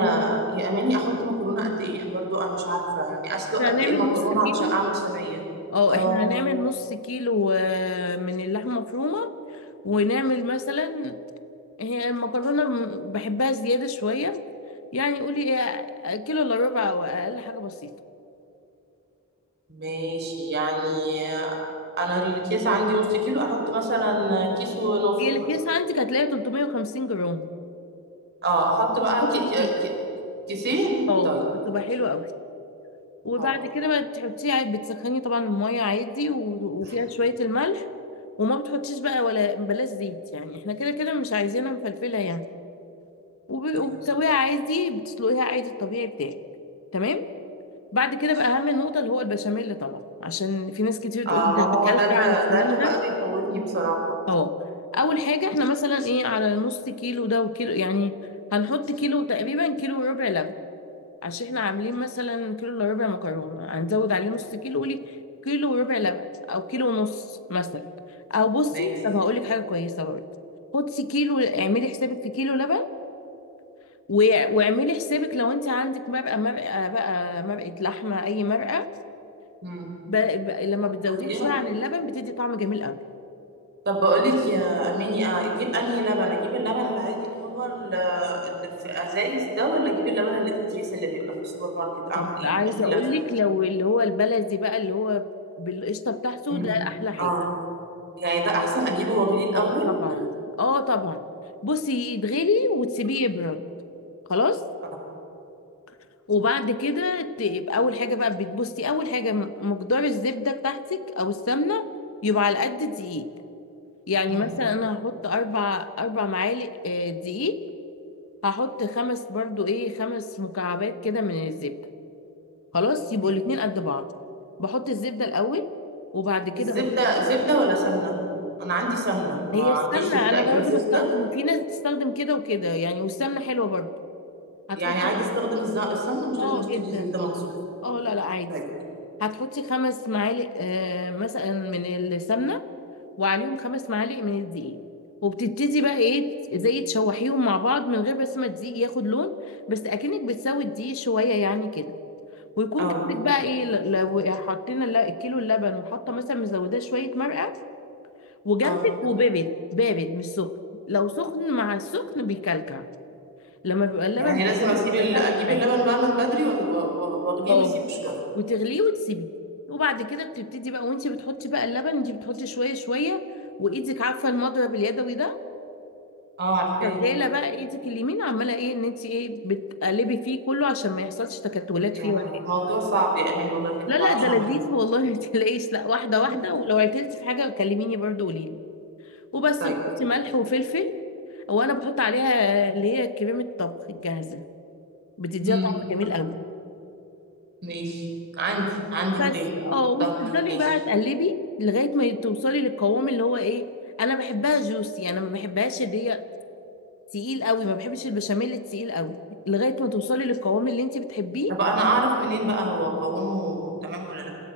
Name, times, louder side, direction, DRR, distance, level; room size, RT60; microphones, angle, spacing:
voice 1, 0.0-5.5 5.9-6.2 19.7-21.6 22.0-25.2 28.4-30.0 30.5-31.4 33.4-33.5 36.8-37.0 43.7-43.9 51.2-54.2 68.7-68.9 79.6-79.9 81.1-81.5 83.8-93.0 96.5-96.7 97.2-97.5 98.2-99.9 114.3-114.5 126.6-128.2 128.6-131.1 134.8-137.6 138.5-138.6 152.8-153.0 158.6-158.8 164.2-167.6 176.4-177.0 181.9-184.4 186.3-186.5 189.6-189.8 195.4-195.7 197.6-198.0 198.4-199.5 200.0-200.1 200.5-200.7 211.5-214.4, right 1 dB, 50° right, 1 dB, 4.9 m, -25 dB
voice 2, 3.6-4.8 5.7-9.3 9.8-11.2 11.8-14.4 14.9-17.9 25.2-27.5 29.2-29.7 31.1-31.4 31.7-32.3 33.2-37.8 38.4-42.4 43.5-46.4 46.9-47.3 47.9-53.0 54.3-54.6 54.9-58.2 58.5-60.5 61.2-65.0 65.4-67.2 67.5-67.9 68.3-70.2 70.7-72.9 74.1-78.9 80.1-83.0 92.2-95.3 95.6-97.3 99.5-101.2 101.6-103.6 104.3-104.6 106.3-111.8 112.2-113.3 114.1-117.6 118.4-121.7 122.7-124.1 124.6-125.7 126.1-126.9 129.5-133.9 134.7-135.1 136.4-137.0 137.8-138.5 139.2-142.6 143.2-144.8 145.2-149.3 149.7-151.9 152.6-157.6 158.4-160.5 160.9-162.9 163.6-165.6 167.5-167.9 168.3-169.3 169.7-173.2 173.6-175.4 176.8-182.4 183.9-188.6 189.3-189.7 190.0-191.0 191.5-194.4 195.2-196.4 199.2-203.7 204.0-206.2 207.1-209.2 209.4-211.5, left 3 dB, 70° left, 12 dB, 1.0 m, -25 dB
26.5 x 16.0 x 8.8 m, 2.9 s
head